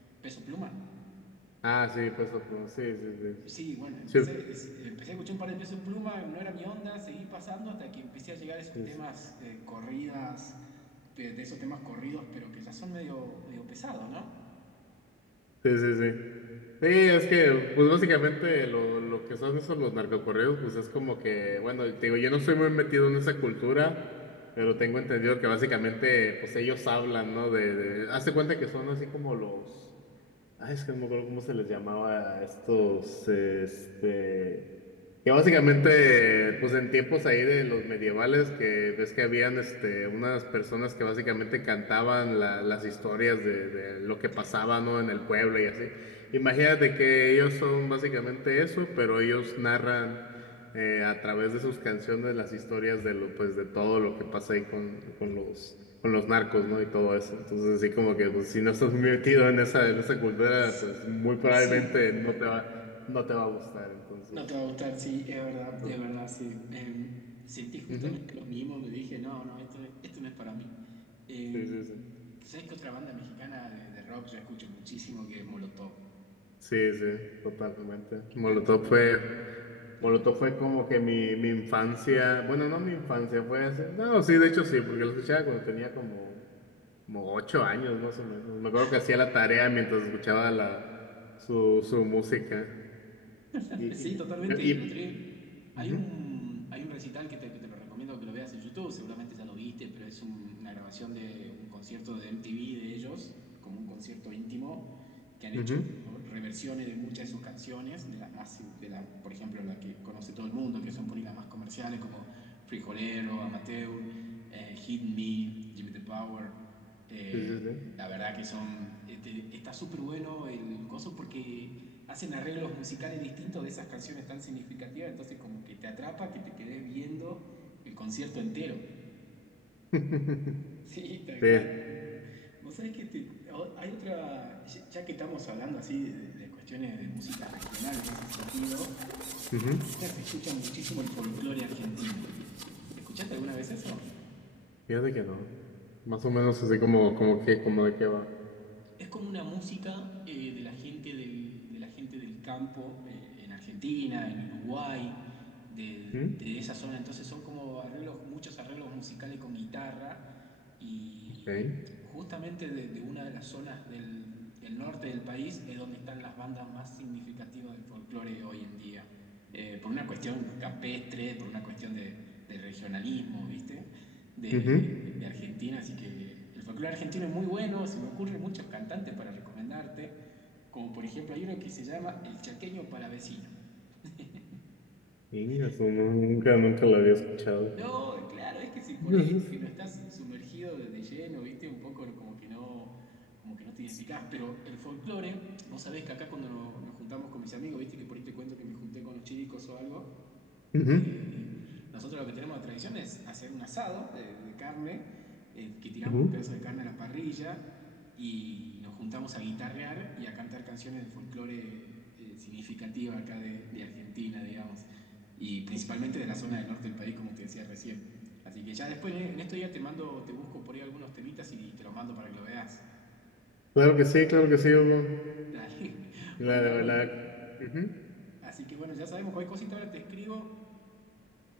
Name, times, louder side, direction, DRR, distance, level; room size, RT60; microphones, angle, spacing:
voice 1, 0.2-0.9 3.4-10.5 11.2-14.3 24.6-24.9 44.3-44.6 60.7-60.8 61.5-62.4 64.3-67.2 67.5-70.7 71.3-71.8 72.4-76.0 78.5-78.7 80.0-80.3 88.7-89.0 93.5-95.2 95.8-103.3 103.6-104.9 105.4-116.5 117.1-117.6 118.0-121.7 122.1-127.4 127.8-128.8 130.9-139.0 139.3-142.2 143.0-144.1 149.0-160.3 160.8-161.8 162.0-169.1 169.5-172.2 172.5-174.8 175.2-180.1 180.7-183.5 184.0-184.6 185.5-185.8 187.7-192.9 193.4-200.1 200.9-205.1 205.5-207.6 208.2-215.1 215.4-218.0 218.4-222.8 225.5-227.1 228.4-230.5, right 2 dB, 35° right, 4 dB, 1.4 m, -41 dB
voice 2, 1.6-3.4 4.1-4.3 8.8-8.9 15.6-16.2 16.8-24.0 24.6-29.6 30.6-33.8 34.0-34.6 35.3-50.2 50.7-55.7 56.0-62.6 63.1-64.4 65.8-65.9 67.9-68.2 71.5-71.8 76.7-79.2 80.0-86.4 87.1-90.8 91.5-92.7 93.8-93.9 94.4-94.8 95.8-96.0 105.5-105.8 117.3-117.8 129.9-130.6 131.4-131.6 139.5-139.8 144.9-145.5 146.1-148.3 156.1-156.3 161.5-161.8 174.5-174.8 185.3-187.7 189.0-189.4 200.7-201.1 206.1-206.3 223.8-225.2 226.4-227.1 227.6-227.9, left 3 dB, 85° left, 2 dB, 0.7 m, -26 dB
sound 1, 137.2-144.2, right 3 dB, 90° right, 2.0 m, -43 dB
29.5 x 23.5 x 6.1 m, 2.7 s
head